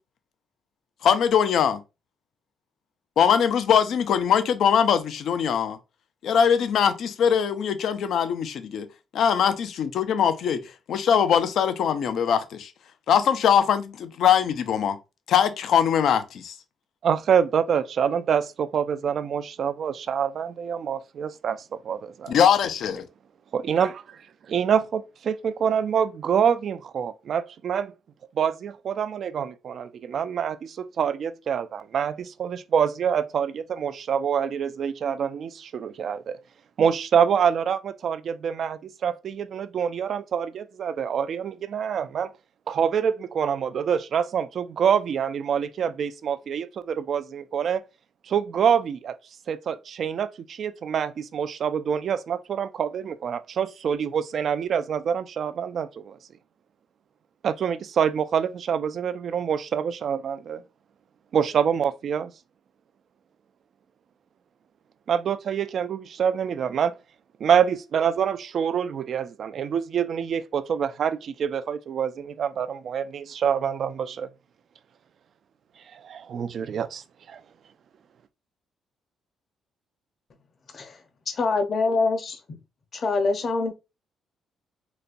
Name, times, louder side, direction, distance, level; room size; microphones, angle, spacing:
voice 1, 1.0-1.8 3.2-5.8 6.2-8.9 9.1-10.6 10.9-12.7 13.1-15.0 15.3-16.5 22.3-23.0, left 8 dB, 70° left, 0.4 m, -21 dB
voice 2, 17.0-22.3 23.5-24.2 24.5-27.9 28.4-36.4 36.8-42.3 42.7-47.8 48.3-49.2 49.5-56.2 57.4-60.6 61.3-62.3 65.1-66.9 67.4-74.3 75.9-77.4, right 7 dB, 60° right, 0.3 m, -26 dB
voice 3, 81.4-82.4 82.9-83.7, left 3 dB, 50° left, 0.8 m, -24 dB
4.0 x 2.2 x 2.5 m
cardioid pair, 90°, 0 cm